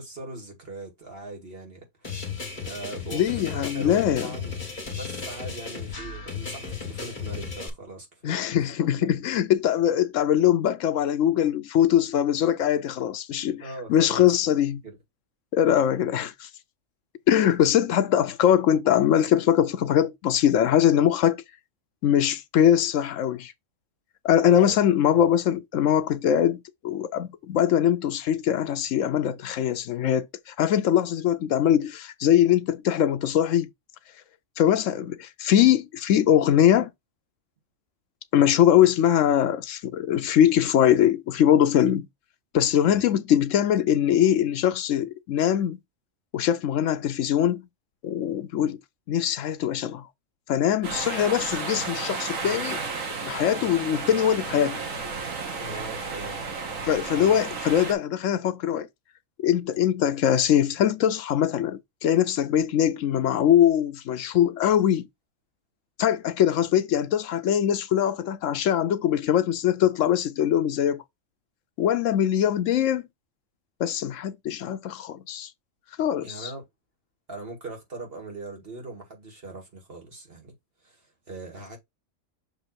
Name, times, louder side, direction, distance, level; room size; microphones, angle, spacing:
voice 1, 0.0-2.3 2.6-4.6 4.9-8.6 9.0-9.1 13.6-14.3 14.8-15.0 24.5-24.8 25.1-25.2 42.8-43.1 55.6-56.6 57.1-57.4 76.2-76.7 77.3-80.5 80.8-81.8, right 2 dB, 45° right, 2.2 m, -40 dB
sound 1, 2.0-7.7, left 5 dB, 35° left, 1.9 m, -35 dB
voice 2, 3.1-4.3 8.2-14.8 15.5-16.5 17.3-21.4 22.0-23.5 24.2-33.7 34.6-36.9 38.3-42.1 42.5-45.8 46.3-47.7 48.0-48.8 49.1-50.1 50.5-52.8 53.2-54.8 56.8-58.9 59.4-65.1 66.0-71.0 71.8-73.1 73.8-75.5 76.0-76.5, left 10 dB, 75° left, 1.0 m, -22 dB
sound 2, 50.8-57.9, right 4 dB, 80° right, 1.7 m, -33 dB
7.0 x 3.2 x 4.3 m
omnidirectional pair, 1.4 m